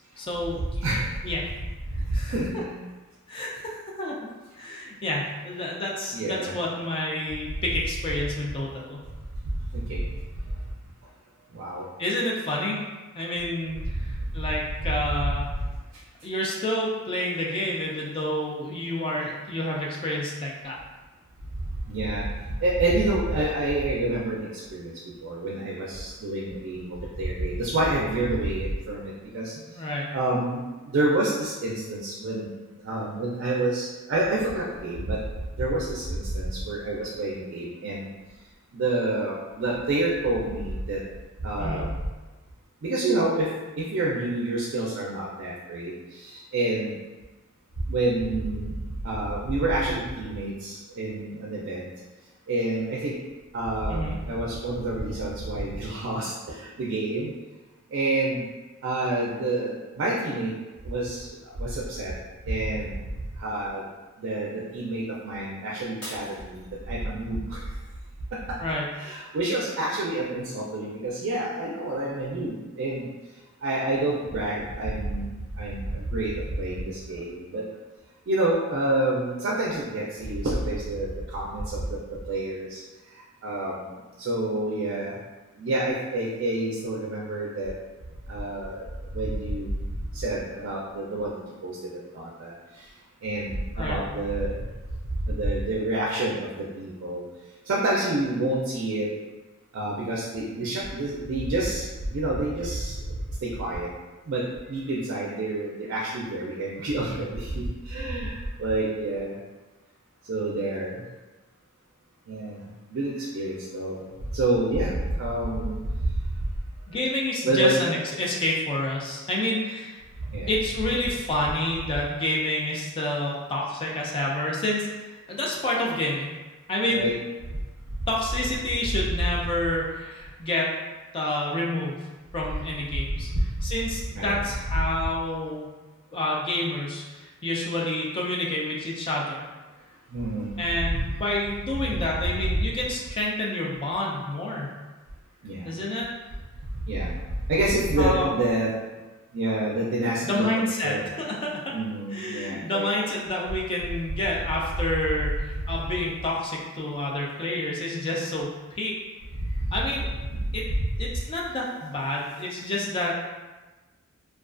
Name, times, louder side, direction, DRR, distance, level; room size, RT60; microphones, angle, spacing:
voice 1, 0.2-0.8 1.2-1.5 2.1-2.3 3.3-4.1 4.6-9.0 12.0-12.8 13.1-15.5 16.2-20.8 29.6-30.1 41.6-42.0 53.9-54.2 68.6-68.9 93.8-94.0 116.9-120.0 120.4-126.4 126.7-127.1 128.1-130.7 131.1-132.0 132.3-133.3 133.6-135.7 136.1-139.4 140.6-144.7 145.6-146.1 148.0-148.3 150.2-151.7 152.1-158.9 159.7-160.1 160.5-160.6 161.0-163.2, left 1 dB, 25° left, -3 dB, 0.4 m, -29 dB
voice 2, 2.3-2.7 6.1-6.5 9.7-10.0 11.5-11.8 21.9-22.3 22.6-24.4 24.7-24.9 25.2-29.5 30.1-30.6 30.9-32.5 32.8-35.2 35.6-38.0 38.7-41.0 41.4-41.8 42.8-43.5 43.8-45.9 46.5-47.0 47.9-48.8 49.0-51.8 52.5-53.1 53.5-56.3 56.6-57.3 57.9-58.4 58.8-60.5 60.9-61.3 61.6-62.1 62.5-62.9 63.4-63.8 64.2-67.6 69.0-73.1 73.6-75.3 75.6-77.6 78.3-81.1 81.3-82.0 82.3-82.8 83.4-83.9 84.2-85.1 85.6-87.7 88.3-88.9 89.1-89.7 90.2-91.7 92.1-92.5 93.2-94.5 95.3-97.2 97.7-99.1 99.7-101.9 102.1-102.9 103.4-103.9 104.3-104.4 104.7-107.5 107.9-109.3 110.3-110.9 112.3-112.6 112.9-114.0 114.3-114.9 115.2-115.8 117.4-117.7 120.3-120.5 126.9-127.1 133.3-133.4 134.2-134.4 140.1-140.6 145.4-145.7 146.9-147.1 147.5-148.7 149.3-151.0 151.7-152.9, right 2 dB, 60° right, -4 dB, 0.4 m, -28 dB
Shatter, 66.0-67.3 67.8-68.3 68.8-68.9, left 1 dB, 55° left, 0.8 m, -43 dB
2.3 x 2.2 x 2.4 m, 1.2 s
head